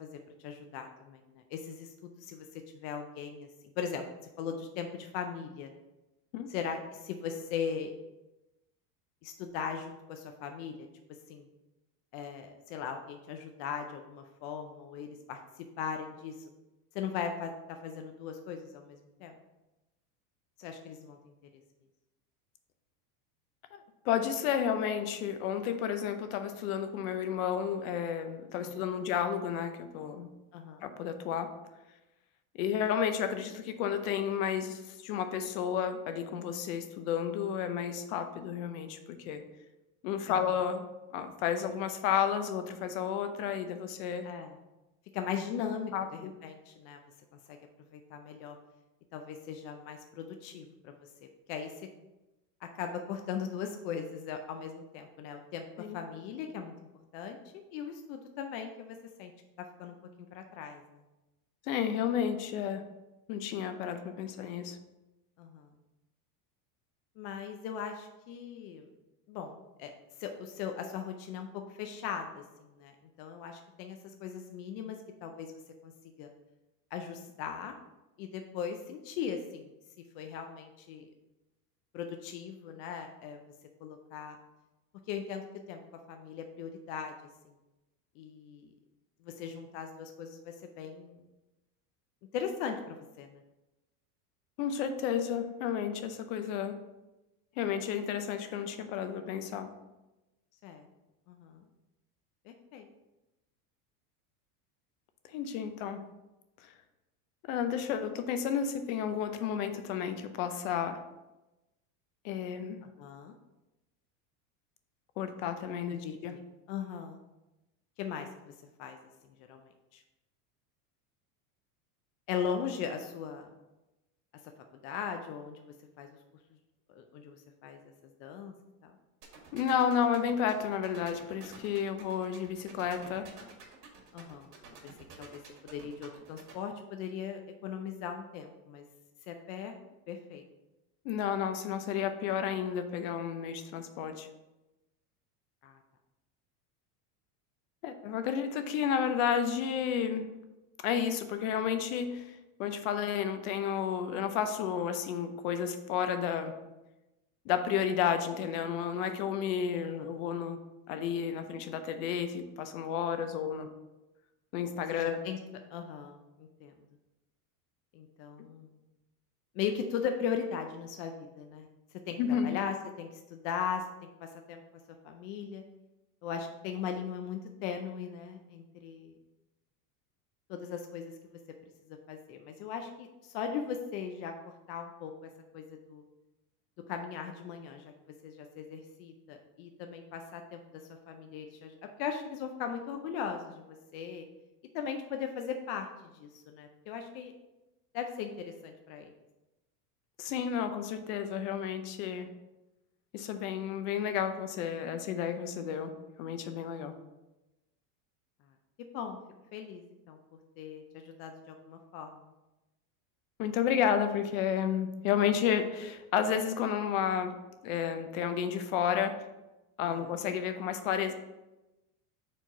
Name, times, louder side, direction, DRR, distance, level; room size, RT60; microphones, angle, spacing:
voice 1, 0.0-3.5 3.8-4.1 4.4-5.7 6.5-7.9 9.2-10.9 11.3-11.5 12.1-16.5 16.9-19.4 20.6-21.3 28.5-29.1 30.5-30.8 40.3-40.5 44.2-44.6 45.1-47.0 47.3-47.6 47.9-48.6 49.1-51.1 51.5-51.9 52.6-56.7 57.1-59.3 59.6-61.0 65.4-65.7 67.2-68.9 69.3-69.5 69.8-69.9 70.2-75.9 76.2-76.3 76.9-77.8 78.2-79.7 80.1-81.1 81.9-83.4 83.8-84.4 85.1-85.8 86.1-87.2 87.5-87.6 88.2-88.7 89.2-91.2 92.3-93.4 100.6-100.8 101.3-101.7 102.4-102.9 112.8-113.3 115.9-116.4 116.7-117.2 118.0-118.5 118.8-119.0 119.2-120.0 122.3-123.5 124.7-126.2 126.9-128.5 128.8-129.0 134.1-134.5 134.8-134.9 135.2-138.9 139.3-139.7 140.1-140.4 145.6-145.8 159.8-160.1 164.9-165.4 165.7-166.7 167.9-168.8 169.5-171.7 172.1-174.6 175.0-175.6 176.2-179.2 180.5-181.4 181.8-184.3 184.7-186.0 186.9-187.9 188.2-191.7 192.0-194.3 194.7-197.3 197.9-199.1 206.9-207.1 208.8-209.2 209.5-210.2 210.6-212.3 219.8-220.1, left 7 dB, 35° left, 5 dB, 0.4 m, -39 dB
voice 2, 24.0-30.3 30.8-31.5 32.6-39.4 40.0-40.8 41.1-44.3 45.9-46.3 55.8-56.0 61.7-62.8 63.3-64.8 94.6-96.8 97.6-99.7 105.3-106.1 106.6-106.7 107.5-111.0 112.2-112.8 115.2-116.4 129.5-133.3 141.0-144.3 147.8-150.3 150.8-156.5 157.4-160.6 160.9-163.7 164.5-165.2 172.2-172.6 200.2-202.3 203.1-206.9 213.4-217.4 217.6-219.2 219.8-221.1, left 8 dB, 55° left, 9 dB, 0.8 m, -32 dB
sound 1, 129.2-136.5, right 5 dB, 90° right, 2.1 m, -51 dB
4.6 x 4.4 x 5.2 m, 1.0 s
supercardioid pair, 145°, 47 cm